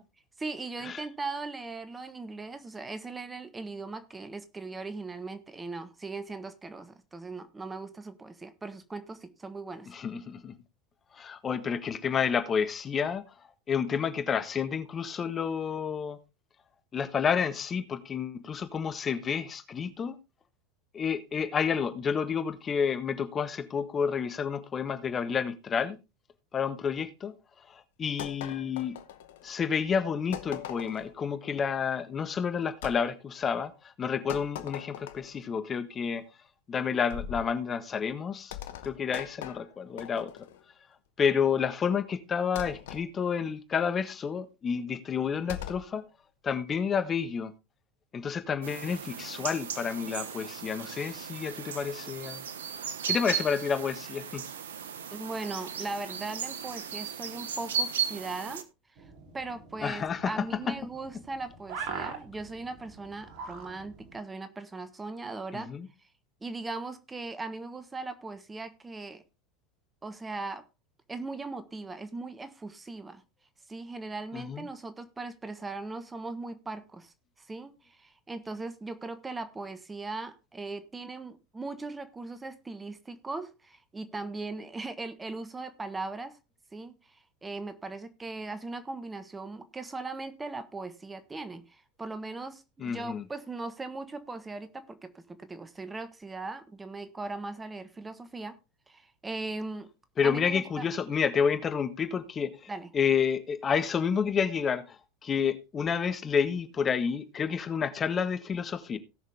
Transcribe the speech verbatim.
Sí, y yo he intentado leerlo en inglés, o sea, ese era el, el idioma que él escribió originalmente, y no, siguen siendo asquerosas, entonces no, no me gusta su poesía, pero sus cuentos sí, son muy buenos. Oye, pero es que el tema de la poesía es un tema que trasciende incluso lo, las palabras en sí, porque incluso cómo se ve escrito, eh, eh, hay algo. Yo lo digo porque me tocó hace poco revisar unos poemas de Gabriela Mistral para un proyecto y se veía bonito el poema. Es como que la, no solo eran las palabras que usaba, no recuerdo un, un ejemplo específico, creo que Dame la, la mano y danzaremos, creo que era esa, no recuerdo, era otra. Pero la forma en que estaba escrito el, cada verso y distribuido en la estrofa también era bello. Entonces también es visual para mí la poesía. No sé si a ti te parece... ¿Qué te parece para ti la poesía? Bueno, la verdad en poesía estoy un poco oxidada, pero pues a mí me gusta la poesía. Yo soy una persona romántica, soy una persona soñadora Ujú. y digamos que a mí me gusta la poesía que, o sea, es muy emotiva, es muy efusiva, ¿sí? Generalmente Ujú. nosotros para expresarnos somos muy parcos, ¿sí? Entonces yo creo que la poesía eh, tiene muchos recursos estilísticos y también el, el uso de palabras, ¿sí? Eh, me parece que hace una combinación que solamente la poesía tiene. Por lo menos yo Ujú. pues no sé mucho de poesía ahorita porque pues lo que te digo, estoy reoxidada, yo me dedico ahora más a leer filosofía. Em, a Pero mí me mira qué gusta, curioso, mira, te voy a interrumpir porque dale. eh, a eso mismo quería llegar, que una vez leí por ahí, creo que fue en una charla de filosofía,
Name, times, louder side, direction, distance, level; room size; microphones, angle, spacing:
voice 1, 0.4-9.9 55.1-58.6 59.3-65.7 66.4-69.2 70.0-70.6 71.1-73.2 73.7-86.4 86.7-98.6 98.9-99.9 100.2-100.9 102.7-102.9, right 3 dB, 15° right, 1.3 m, -39 dB
voice 2, 9.9-10.5 11.1-13.2 13.7-16.2 16.9-20.1 20.9-26.0 26.5-27.3 27.7-29.0 29.4-33.7 34.0-36.2 36.7-38.6 38.8-40.3 41.2-46.0 46.4-47.5 48.1-52.4 53.1-54.4 59.8-60.4 65.5-65.8 74.3-74.6 92.8-93.3 100.2-104.9 105.2-109.0, left 6 dB, 30° left, 1.4 m, -30 dB
sound 1, 28.2-29.6 30.3-31.2 32.8-33.0 34.3-35.4 37.1-37.5 38.5-40.6 42.6-43.1 45.5-45.9, left 10 dB, 70° left, 1.1 m, -40 dB
sound 2, 48.6-58.6, right 7 dB, 75° right, 1.2 m, -36 dB
sound 3, 59.0-64.2, right 5 dB, 60° right, 2.5 m, -43 dB
17.5 x 6.5 x 3.5 m
hypercardioid pair, 85°, 0 cm